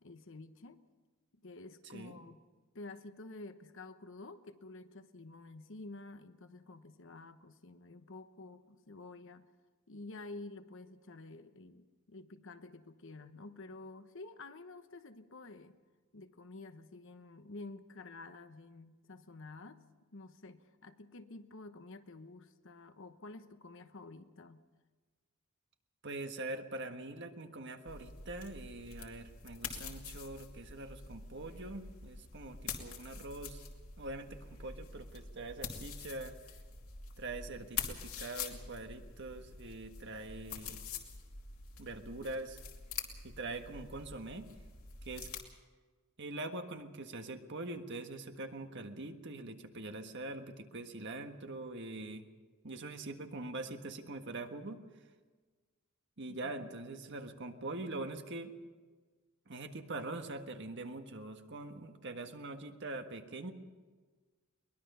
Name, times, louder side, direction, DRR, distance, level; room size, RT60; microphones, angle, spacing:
voice 1, 0.0-0.8 1.4-2.4 2.7-9.5 9.9-15.8 16.1-19.8 20.1-24.7 56.4-56.7, left 2 dB, 60° left, 10 dB, 1.1 m, -50 dB
voice 2, 26.0-33.6 34.0-36.3 37.2-40.8 41.8-42.6 43.2-44.5 45.0-45.3 46.2-52.3 52.6-54.8 56.2-58.6 59.5-63.5, right 2 dB, 55° right, 6 dB, 1.6 m, -43 dB
sound 1, 27.9-45.4, left 6 dB, 90° left, 2.7 m, -46 dB
22.5 x 21.0 x 5.6 m, 1.4 s
head